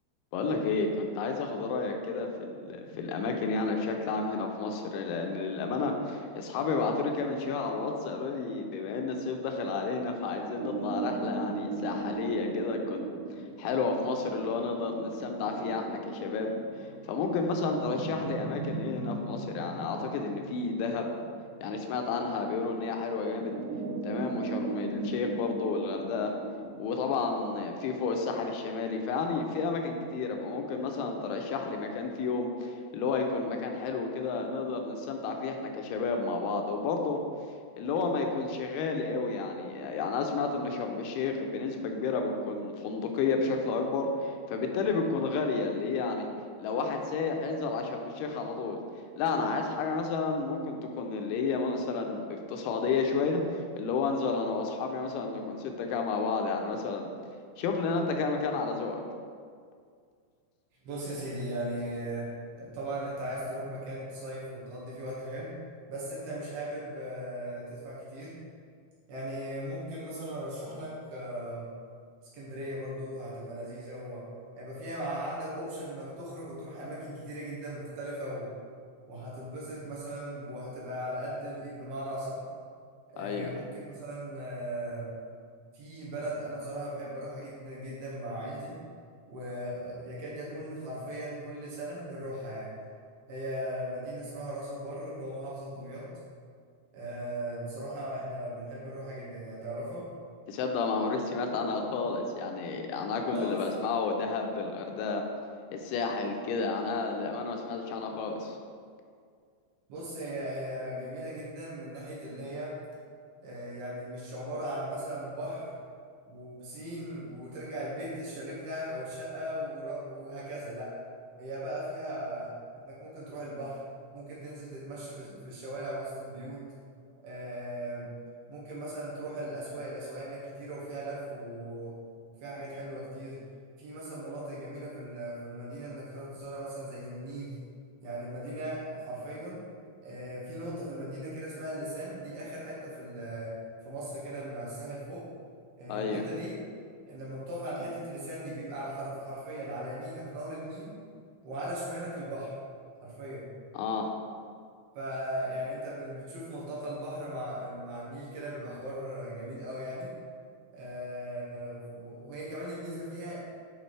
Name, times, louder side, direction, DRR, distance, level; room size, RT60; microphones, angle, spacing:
voice 1, 0.3-13.1 13.6-16.5 16.8-21.1 21.6-23.5 24.0-26.3 26.8-37.2 37.8-46.3 46.6-48.8 49.2-57.1 57.6-59.0 83.2-83.5 100.5-105.2 105.7-108.6 145.9-146.2 153.7-154.1, left 4 dB, 85° left, 3 dB, 3.0 m, -31 dB
sound 1, 10.6-22.4 23.2-27.3, right 3 dB, 85° right, 3.2 m, -38 dB
voice 2, 60.8-62.3 62.6-65.5 65.9-68.4 69.1-71.6 72.3-74.2 74.6-78.5 79.1-82.4 83.1-85.1 85.7-88.8 89.3-92.7 93.3-96.1 96.9-100.1 103.3-103.6 109.9-112.7 113.4-115.8 116.3-120.9 121.4-122.5 122.8-123.8 124.1-126.6 127.2-128.1 128.5-131.9 132.4-133.4 133.8-137.6 138.0-139.6 140.0-143.5 143.9-145.3 145.8-146.6 147.1-151.0 151.4-152.5 153.0-153.4 154.9-160.1 160.7-163.4, right 1 dB, 65° right, -7 dB, 3.1 m, -38 dB
9.1 x 5.9 x 3.2 m, 2.1 s
omnidirectional pair, 5.4 m